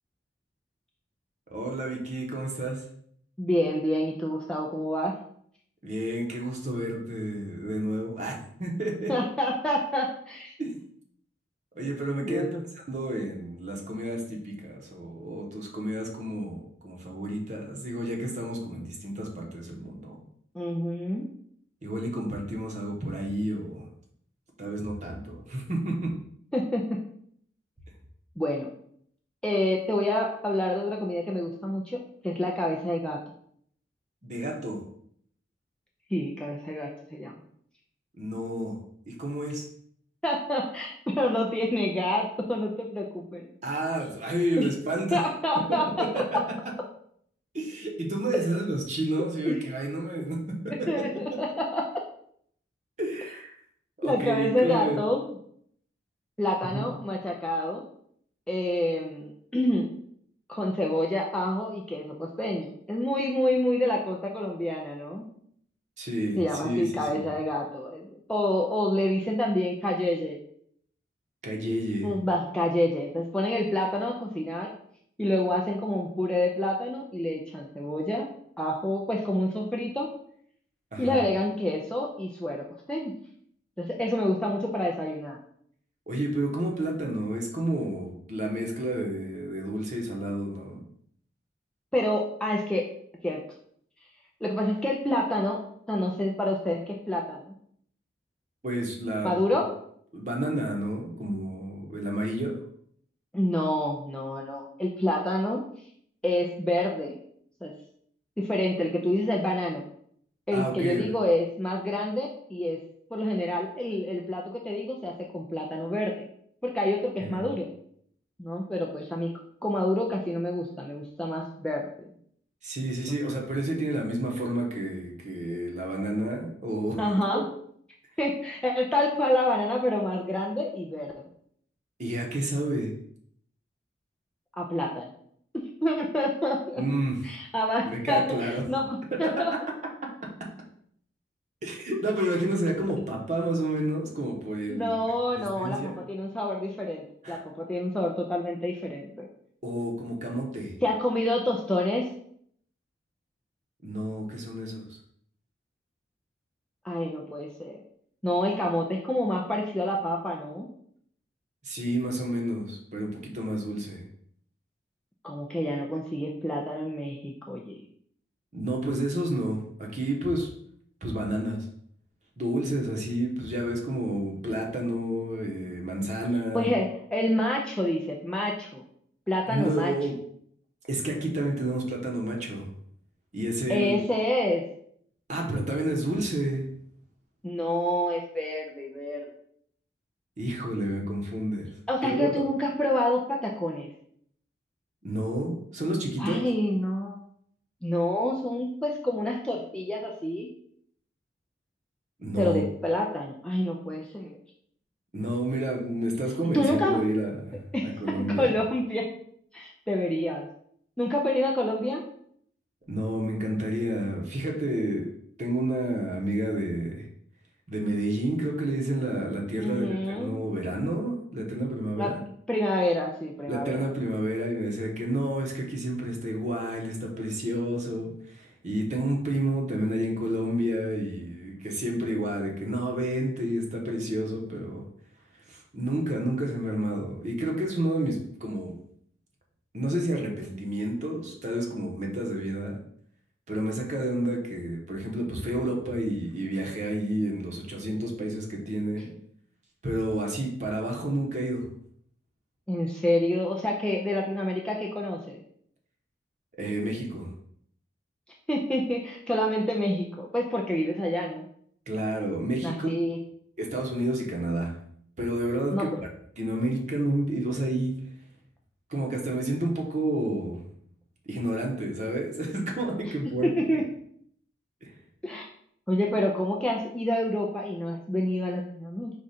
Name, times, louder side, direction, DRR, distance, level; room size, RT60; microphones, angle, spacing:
voice 1, 1.5-2.8 5.8-9.1 10.6-10.8 11.7-12.5 12.7-20.2 21.8-23.9 24.6-26.1 34.2-34.8 38.2-38.8 39.1-39.6 43.6-45.2 46.0-46.4 47.5-51.2 53.0-53.5 54.0-55.0 56.7-56.9 66.0-67.2 71.4-72.1 80.9-81.2 86.1-90.8 98.6-99.3 100.1-102.5 110.5-111.1 117.2-117.4 122.6-127.0 127.3-127.4 132.0-132.9 136.8-137.2 137.8-138.6 139.1-139.6 141.6-144.9 145.4-146.0 147.2-147.4 149.6-150.8 153.8-155.0 161.6-164.0 168.5-170.5 171.0-171.7 172.4-176.7 179.5-180.2 180.9-182.7 183.3-184.0 185.3-186.7 190.4-191.7 192.0-192.4 195.0-196.4 202.2-202.6 205.1-208.5 212.9-215.1 215.4-217.1 217.7-222.2 223.5-234.8 235.5-238.8 239.7-242.8 243.5-249.1 249.8-251.7 256.6-257.3 261.9-262.9 263.6-264.8 265.2-266.1 266.4-267.9 268.9-270.6 271.3-273.5 274.8-274.9, right 1 dB, 40° right, 0 dB, 0.9 m, -30 dB
voice 2, 3.4-5.1 9.1-10.5 12.2-12.6 20.5-21.3 26.5-27.0 28.4-28.7 29.4-33.2 36.1-37.3 40.2-43.5 44.6-44.7 45.1-46.2 49.5-49.6 50.2-50.3 50.9-51.9 54.0-55.3 56.4-57.8 58.5-59.9 60.5-65.3 66.4-70.4 72.0-74.7 75.2-78.3 78.6-80.1 81.0-83.1 83.8-85.4 91.9-92.9 93.2-93.4 94.4-95.6 95.9-97.5 99.2-99.7 103.3-105.6 106.2-107.2 107.6-107.7 108.4-109.8 110.5-112.8 113.1-116.3 116.6-117.7 118.4-119.3 119.6-121.9 123.1-123.3 127.0-127.4 128.2-131.1 134.6-135.1 135.5-136.8 137.2-139.5 144.7-149.3 150.8-152.1 156.8-157.8 158.2-160.7 165.2-167.8 176.5-178.8 179.3-179.9 183.7-184.6 187.4-189.3 191.9-193.9 196.2-197.2 197.8-200.5 202.4-204.4 206.5-207.0 207.7-209.1 209.5-210.5 211.0-212.0 219.6-220.4 222.0-222.1 222.5-223.9 252.7-255.4 258.5-261.5 262.6-263.2 265.7-266.1 273.0-273.1 273.4-273.9 275.2-275.5 275.9-279.1, left 1 dB, 5° left, -2 dB, 0.4 m, -28 dB
4.9 x 2.4 x 4.1 m, 0.64 s
head